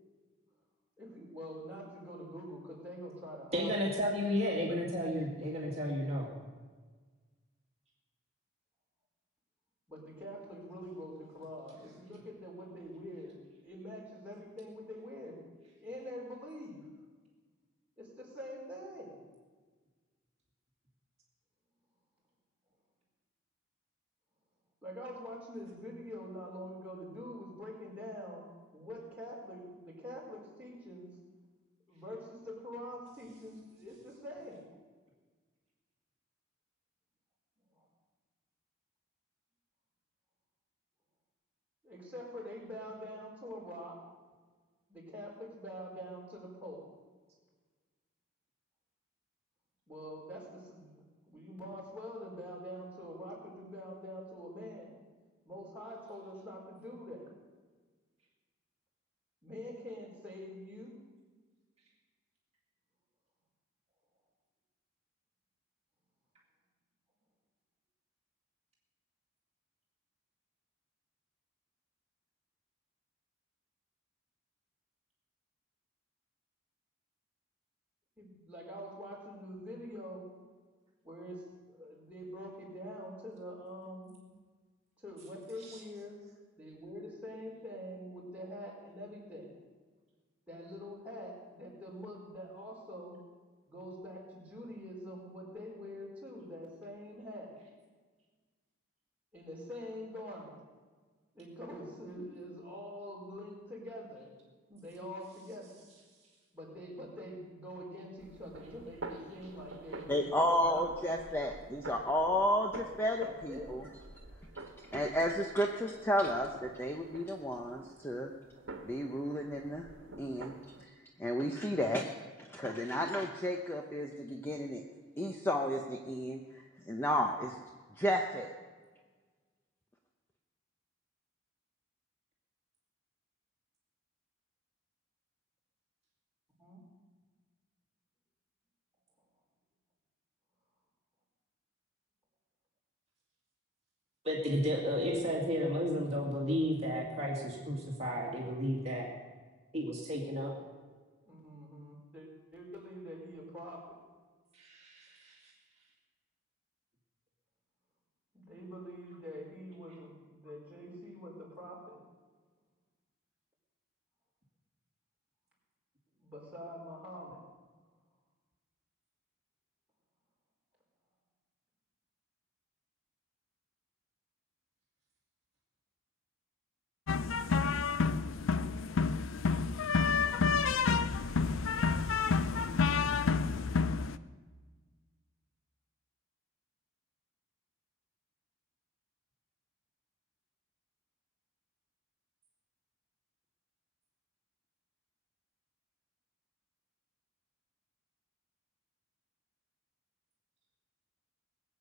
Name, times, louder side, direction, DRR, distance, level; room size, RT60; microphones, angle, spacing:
voice 1, 1.0-3.9 9.9-15.4 15.8-16.9 18.0-19.3 24.8-28.5 28.7-31.1 31.9-34.7 37.7-37.9 41.8-44.0 44.9-46.9 49.9-50.9 51.3-54.9 55.4-57.3 59.4-60.9 78.2-80.3 81.0-84.2 85.0-86.2 86.6-89.6 90.5-93.2 93.7-97.6 99.3-100.6 101.3-104.3 104.7-105.8 106.5-110.9 113.5-113.7 136.6-136.8 151.2-154.0 158.3-162.0 166.2-167.4, equal, 10° right, -5 dB, 4.6 m, -45 dB
voice 2, 3.5-6.3 85.7-85.8 144.2-149.1 149.7-150.5 154.5-155.4, equal, 30° right, -3 dB, 2.2 m, -33 dB
sound 1, 108.2-120.9, right 2 dB, 75° right, 1.4 m, -49 dB
voice 3, 110.1-113.9 114.8-118.3 118.8-119.9 120.2-120.6 120.9-121.0 121.2-124.8 125.2-127.6 128.0-128.5, equal, 10° left, 2 dB, 0.8 m, -32 dB
sound 2, 177.1-184.2, left 5 dB, 85° left, 0.5 m, -29 dB
21.0 x 8.2 x 6.8 m, 1.4 s
head